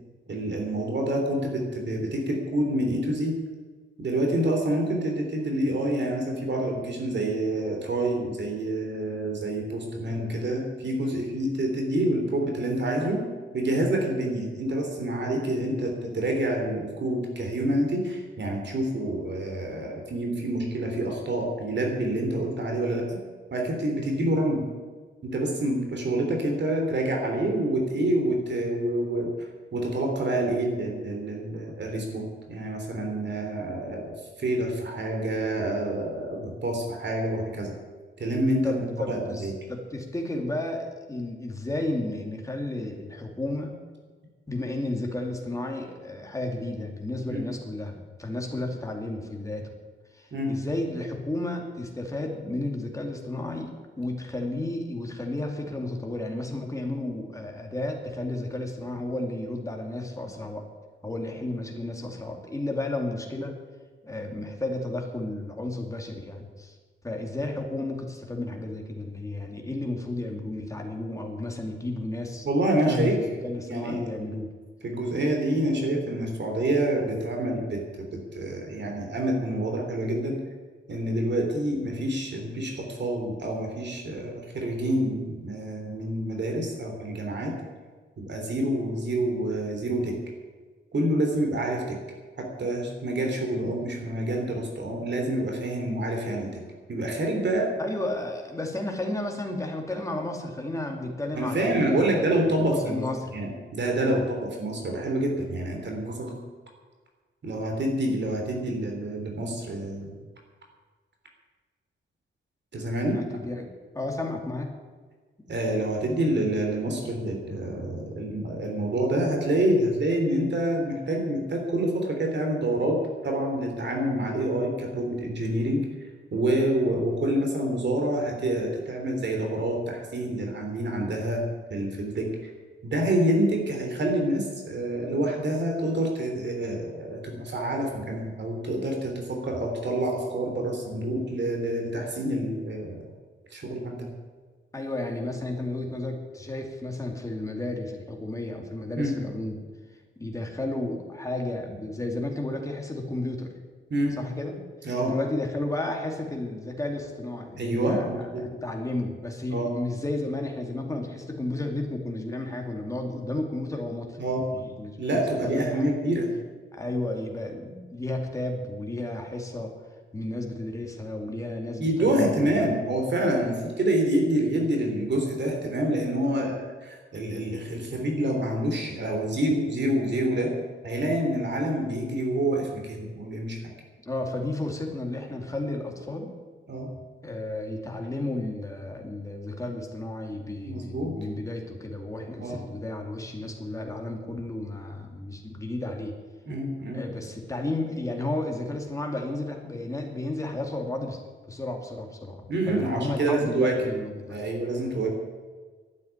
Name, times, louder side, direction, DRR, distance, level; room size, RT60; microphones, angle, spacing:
voice 1, 0.3-3.4 4.0-13.2 13.5-23.2 23.5-24.6 25.2-29.3 29.7-34.1 34.4-37.7 38.2-39.5 47.3-47.5 50.3-50.5 72.4-73.2 73.7-74.0 74.8-77.8 78.1-80.3 80.9-87.5 88.2-90.1 90.9-92.0 92.4-96.6 96.9-97.7 101.3-103.0 103.3-106.3 107.4-110.2 112.7-113.2 115.5-125.8 126.3-131.4 131.7-132.5 132.8-143.0 143.5-144.1 148.9-149.1 153.9-154.2 154.8-155.1 157.6-158.5 159.5-159.7 164.2-164.4 165.0-166.3 171.8-180.5 180.8-183.7 186.7-186.9 190.6-191.1 192.4-192.6 196.5-197.0 202.5-203.8 204.3-205.1, right 1 dB, 55° right, 1 dB, 3.4 m, -27 dB
voice 2, 38.6-43.7 44.5-49.7 50.1-60.7 61.0-63.5 64.0-66.8 67.0-72.5 72.9-73.1 73.4-74.5 97.8-103.3 104.0-104.2 113.1-113.7 113.9-114.7 142.8-142.9 144.7-149.6 150.2-153.6 154.2-154.6 155.0-165.9 166.7-169.7 170.1-172.7 184.0-186.3 187.2-196.1 196.9-201.2 201.5-204.4, left 2 dB, 15° left, 2 dB, 2.6 m, -33 dB
12.0 x 9.4 x 9.7 m, 1.4 s
wide cardioid pair, 140°, 21 cm